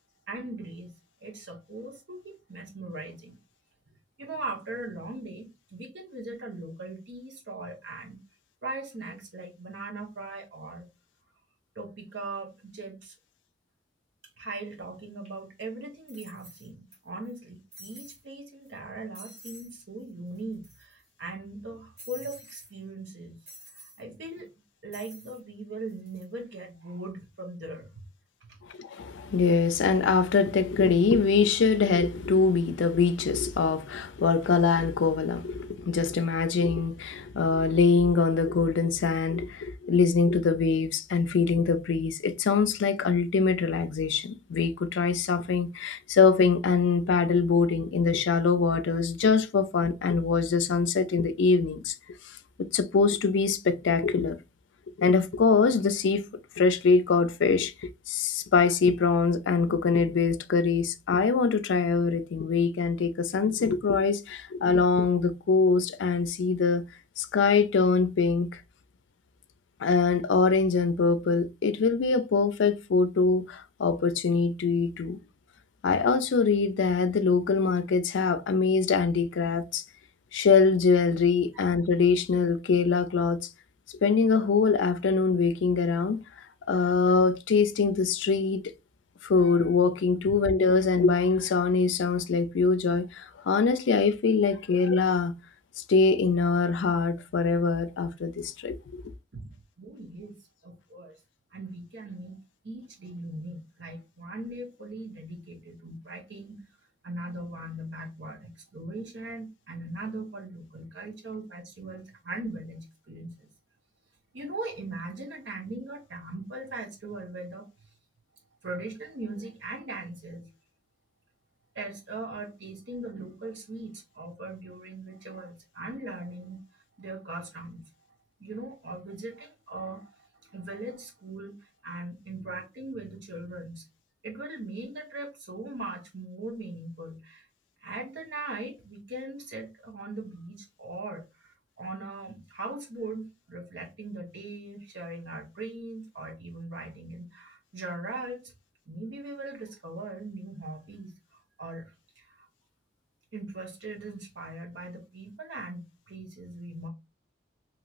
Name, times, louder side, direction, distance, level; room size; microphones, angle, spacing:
voice 1, 0.3-0.9 1.2-3.4 4.2-8.2 8.6-10.9 11.7-13.1 14.4-23.4 23.7-24.5 24.8-27.9 28.5-28.6 81.5-81.6 94.7-94.8 99.3-100.3 100.6-101.2 101.5-106.7 107.0-113.5 114.3-117.7 118.6-120.5 121.7-126.6 127.0-127.8 128.4-131.6 131.8-133.8 134.2-137.5 137.8-141.3 141.8-148.5 148.9-151.1 151.6-152.5 153.3-156.9, right 2 dB, 70° right, 1.0 m, -40 dB
sound 1, 15.3-15.4 16.1-17.0 17.2-17.3 17.7-18.2 18.7-18.8 19.1-19.7 20.0-20.1 20.3-21.1 22.0-22.7 23.5-24.0 24.9-25.4 25.9-26.2, right 1 dB, 35° right, 1.5 m, -49 dB
voice 2, 28.8-51.9 52.6-54.4 55.0-56.2 56.6-66.8 67.2-68.6 69.8-75.2 75.8-79.8 80.3-83.4 84.0-86.2 86.7-88.7 89.2-95.3 95.9-99.0, left 5 dB, 75° left, 0.4 m, -24 dB
3.0 x 2.8 x 2.4 m
head